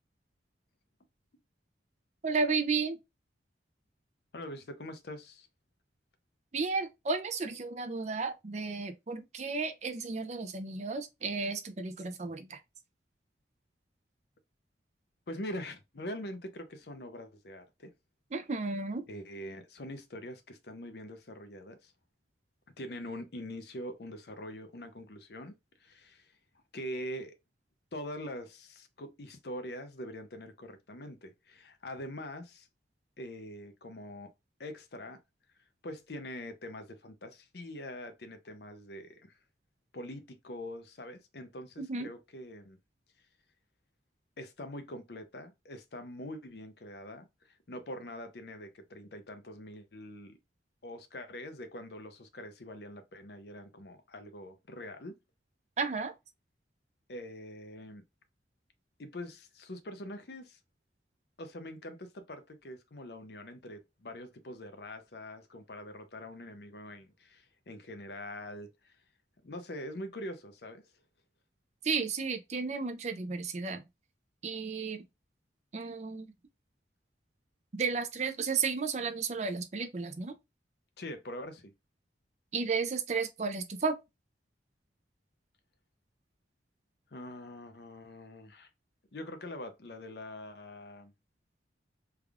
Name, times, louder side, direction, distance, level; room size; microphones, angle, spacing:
voice 1, 2.2-3.0 6.5-12.6 18.3-19.1 41.8-42.1 55.8-56.1 71.8-73.8 74.4-75.0 75.7-76.3 77.7-80.3 82.5-84.0, right 4 dB, 40° right, 0.5 m, -33 dB
voice 2, 4.3-5.5 15.3-17.9 19.1-21.9 22.8-26.3 26.7-27.4 27.9-32.7 33.2-34.3 34.6-35.2 35.8-39.4 39.9-42.8 44.4-50.4 50.8-55.2 57.1-58.0 59.0-60.6 61.4-68.9 69.4-70.8 81.0-81.7 87.1-88.7 89.1-91.1, left 1 dB, 60° left, 0.6 m, -44 dB
3.4 x 2.4 x 3.4 m
head